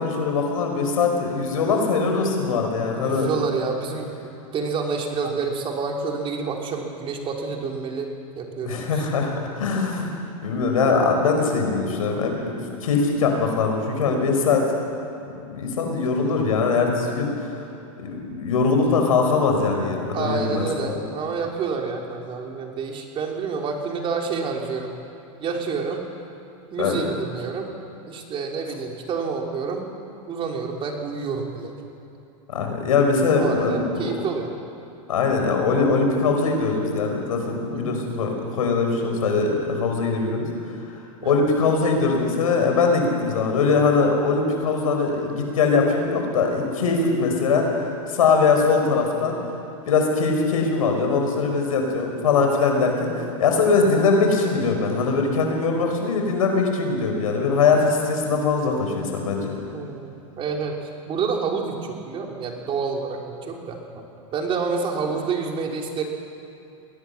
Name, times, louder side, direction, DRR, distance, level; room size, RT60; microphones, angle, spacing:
voice 1, 0.0-3.3 8.6-10.1 10.4-12.4 12.8-14.6 15.5-17.3 18.0-21.0 26.8-27.0 32.5-33.8 35.1-40.5 41.2-47.6 48.1-49.4 49.8-59.5, left 4 dB, 85° left, 3 dB, 5.0 m, -21 dB
voice 2, 2.9-8.1 8.4-9.0 20.1-24.9 25.4-26.0 26.7-27.7 28.1-29.9 30.3-31.7 33.3-34.6 37.7-38.0 41.2-41.4 59.7-60.8 61.1-64.0 64.3-66.0, right 5 dB, 30° right, 1 dB, 3.2 m, -28 dB
21.5 x 18.0 x 7.1 m, 2.7 s
supercardioid pair, 130°, 17 cm